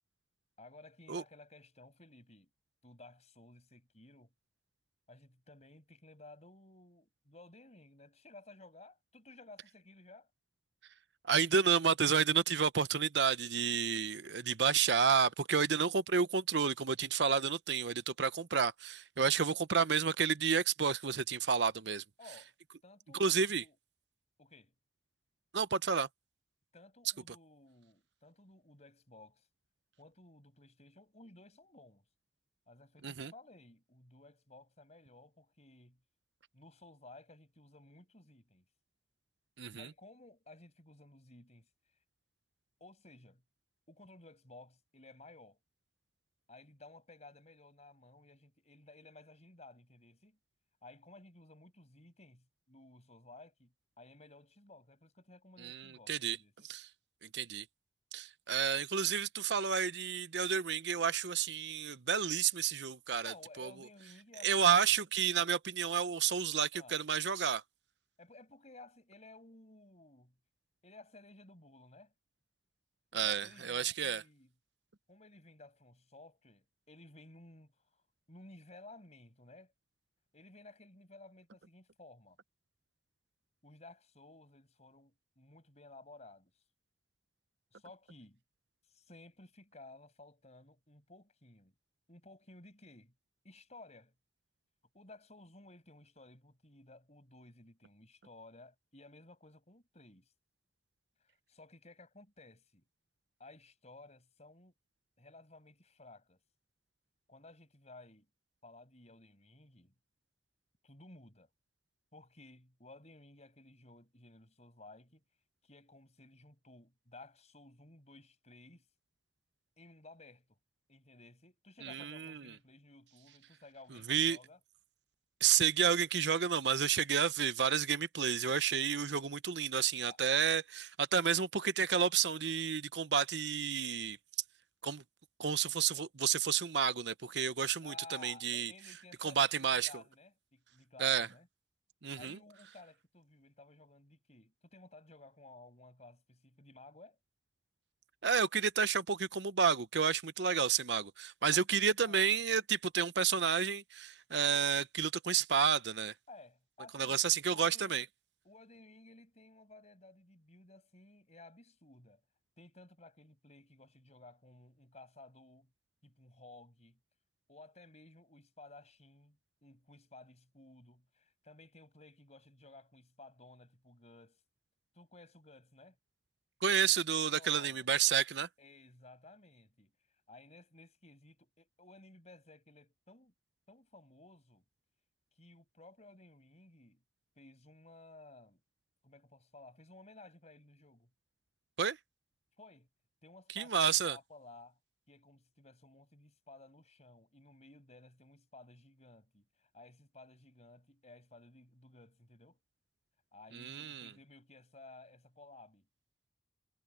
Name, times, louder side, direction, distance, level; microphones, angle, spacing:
voice 1, 0.6-2.5 2.8-4.3 5.1-10.3 19.2-19.4 22.2-22.5 22.8-23.7 24.4-24.7 26.7-29.5 30.0-32.0 32.7-36.0 36.5-38.6 39.8-41.7 42.8-43.4 43.9-45.6 46.5-50.4 50.8-56.7 63.2-64.9 66.7-67.0 68.2-70.3 70.8-72.1 73.1-74.5 75.1-78.0 78.3-79.7 80.3-82.4 83.6-86.6 87.7-88.4 88.9-91.7 92.1-93.1 93.4-94.1 94.9-100.3 101.5-102.8 103.4-104.7 105.2-106.4 107.3-108.3 108.6-109.9 110.8-111.5 112.1-115.2 115.6-118.8 119.8-120.5 120.9-124.6 130.1-130.2 137.8-141.5 142.2-147.2 152.1-152.3 156.3-158.0 158.4-162.2 162.6-165.7 166.0-167.0 167.5-174.4 174.9-176.0 177.3-178.1 178.6-179.9 180.3-183.3 183.7-184.6 185.4-187.0 187.4-188.6 189.0-191.1 192.6-192.9 193.2-194.8 195.1-202.6 203.3-205.9, left 2 dB, 40° left, 6.5 m, -56 dB
voice 2, 11.2-22.0 23.1-23.6 25.5-26.1 33.0-33.3 39.6-39.9 55.6-56.4 56.7-56.8 57.2-57.6 58.1-63.7 64.4-67.6 73.1-74.2 121.8-122.5 124.1-124.4 125.4-134.2 134.8-135.0 135.4-138.7 139.2-139.9 141.0-141.3 142.0-142.4 148.2-156.1 156.9-158.0 176.6-178.5 191.8-192.0 193.5-194.2 203.5-204.1, right 7 dB, 75° right, 0.8 m, -30 dB
head